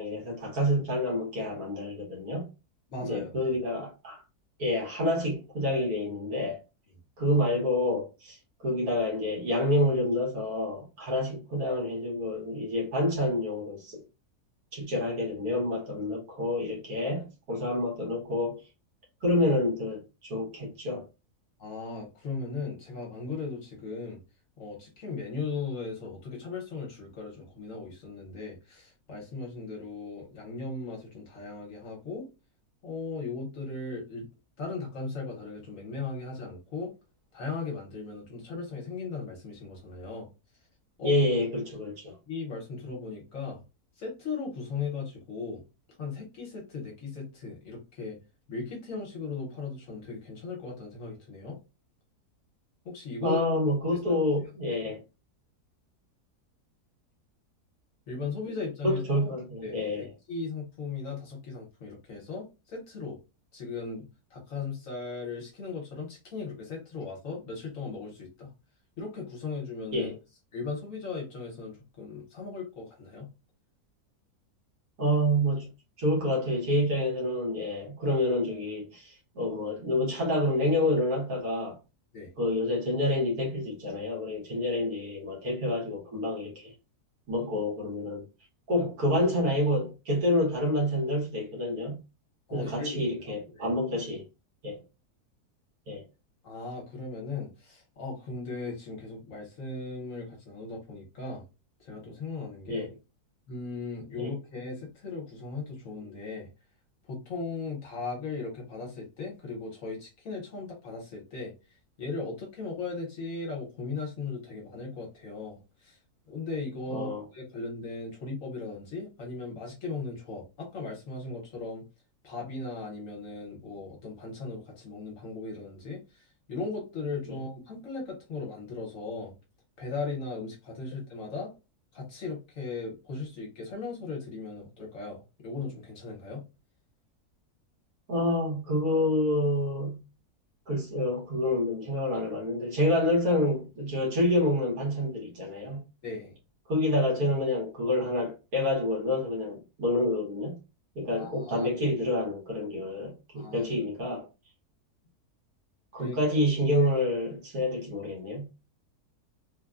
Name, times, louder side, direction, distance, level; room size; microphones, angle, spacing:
voice 1, 0.0-2.5 3.0-4.2 4.6-6.6 7.2-14.0 14.7-18.6 19.2-21.1 41.0-42.1 53.2-55.0 58.8-60.1 69.9-70.1 75.0-75.7 76.0-81.8 82.4-86.7 87.3-88.3 88.7-92.0 92.5-94.2 94.6-94.8 95.9-96.0 102.7-102.9 104.2-104.3 116.9-117.2 127.3-127.4 138.1-140.0 140.7-145.9 146.7-150.6 150.9-154.3 155.9-158.5, left 1 dB, 70° right, 1.6 m, -28 dB
voice 2, 2.9-3.5 21.6-24.2 24.6-32.3 32.8-34.3 34.6-36.9 37.3-40.3 41.0-41.1 42.3-43.6 44.0-45.6 46.0-48.2 48.5-51.6 52.8-53.6 58.1-59.3 59.6-63.2 63.5-68.5 69.0-70.2 70.5-73.3 82.1-82.3 92.5-93.7 96.4-101.5 101.8-103.0 103.5-106.5 107.1-111.5 112.0-116.0 116.3-121.9 122.2-129.3 129.8-131.5 131.9-136.4 146.0-146.4 151.1-151.7 153.3-153.7 156.0-156.2 156.8-156.9, left 4 dB, 60° left, 1.2 m, -37 dB
3.3 x 2.1 x 2.4 m
omnidirectional pair, 1.7 m